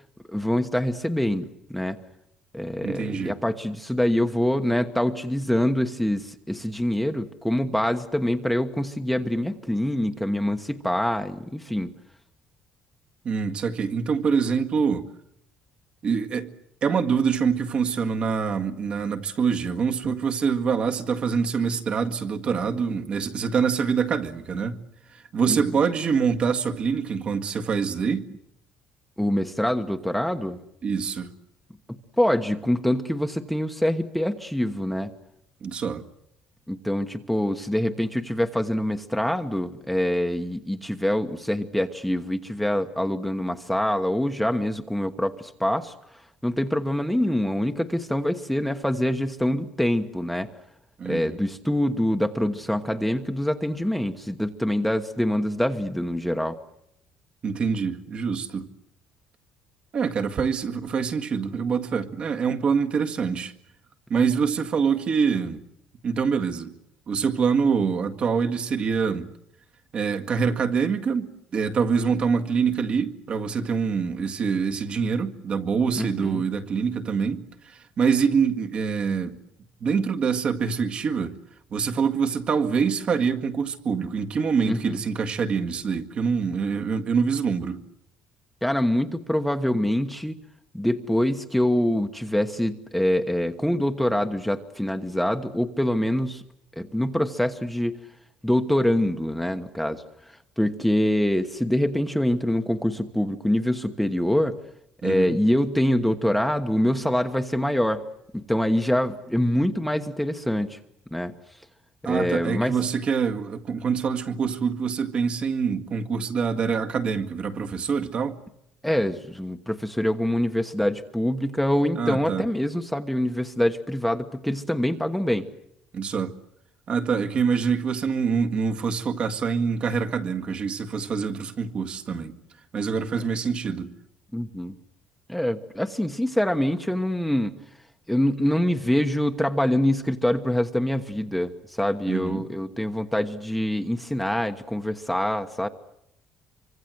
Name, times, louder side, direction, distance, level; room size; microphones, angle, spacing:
voice 1, 0.3-2.0 2.5-11.9 25.5-25.6 29.2-30.6 31.9-35.1 36.7-50.5 51.0-56.6 76.0-76.4 84.7-85.0 88.6-90.3 90.7-96.4 96.8-98.0 98.4-104.6 105.0-108.1 108.3-110.8 111.1-111.3 112.0-112.8 118.8-125.5 134.3-134.8 135.3-137.6 138.1-145.7, left 1 dB, ahead, 1.2 m, -25 dB
voice 2, 2.8-3.4 13.2-15.1 16.0-16.5 16.8-24.8 25.1-28.3 30.8-31.3 35.6-36.0 51.0-51.4 57.4-58.7 59.9-63.5 64.1-65.6 66.0-66.7 67.1-69.3 69.9-79.4 79.8-81.3 81.7-87.8 105.0-105.4 112.0-118.4 122.0-122.5 125.9-126.3 126.9-132.3 132.7-133.9 142.1-142.4, right 6 dB, 45° right, 1.9 m, -25 dB
25.5 x 25.0 x 7.9 m
cardioid pair, 130°, 3 cm